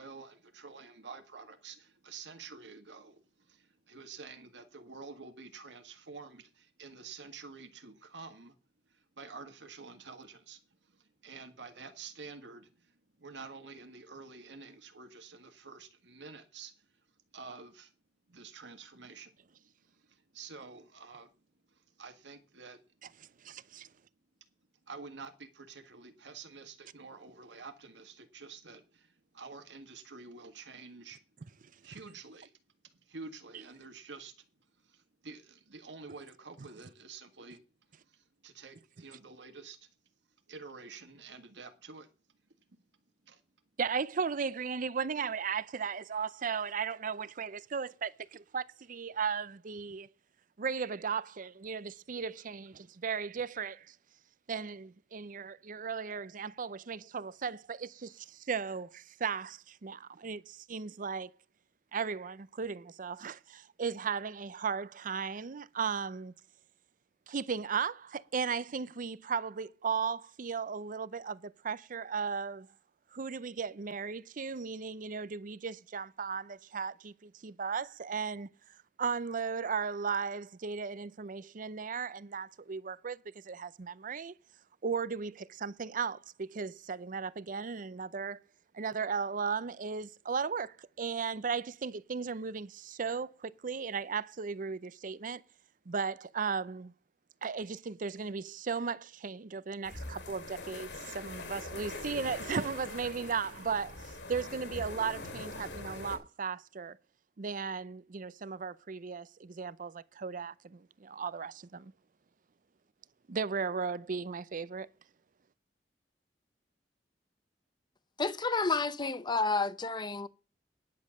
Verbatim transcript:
oil and petroleum byproducts a century ago. He was saying that the world will be transformed in the century to come by artificial intelligence. And by that standard, we're not only in the early innings, we're just in the first minutes of this transformation. So uh, I think that I would not be particularly pessimistic nor overly optimistic, just that our industry will change hugely, hugely. And there's just, the the only way to cope with it is simply to take, you know, the latest iteration and adapt to it. Yeah, I totally agree, Andy. One thing I would add to that is also, and I don't know which way this goes, but the complexity of the rate of adoption, you know, the speed of change, it's very different than in your, your earlier example, which makes total sense, but it's just so fast now. And it seems like everyone, including myself, is having a hard time um, keeping up. And I think we probably all feel a little bit of the pressure of, who do we get married to? Meaning, you know, do we just jump on the Chat G P T bus and unload our lives, data, and information in there, and that's what we work with because it has memory? Or do we pick something else? Because setting that up again in another another L L M is a lot of work. And but I just think things are moving so quickly, and I absolutely agree with your statement. But um, I, I just think there's going to be so much change over the next couple of decades. Some of us will see it, some of us maybe not. But there's going to be a lot of change happening a lot faster than, you know, some of our previous examples like Kodak and, you know, all the rest of them. The railroad being my favorite. This kind of reminds me uh, during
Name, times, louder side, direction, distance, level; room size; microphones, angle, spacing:
voice 1, 0.0-8.6 8.9-12.9 13.2-16.8 17.3-17.9 18.3-19.3 20.1-21.3 21.7-22.8 24.9-31.2 31.8-32.5 33.1-34.3 34.8-37.6 38.1-39.9 40.5-42.1 43.3-43.4, right 4 dB, 85° right, 1.7 m, -49 dB
voice 2, 23.4-23.9 43.8-50.1 50.6-53.9 54.5-61.3 61.9-66.3 67.3-72.7 73.1-78.5 79.0-83.2 83.4-84.3 84.8-88.4 88.7-95.4 95.9-96.9 97.4-107.0 107.4-111.9 113.3-114.9, right 5 dB, 50° right, 0.5 m, -36 dB
sound 1, 99.8-106.2, left 2 dB, 80° left, 3.1 m, -43 dB
voice 3, 118.2-120.3, left 3 dB, 25° left, 0.7 m, -30 dB
10.5 x 7.2 x 6.5 m
head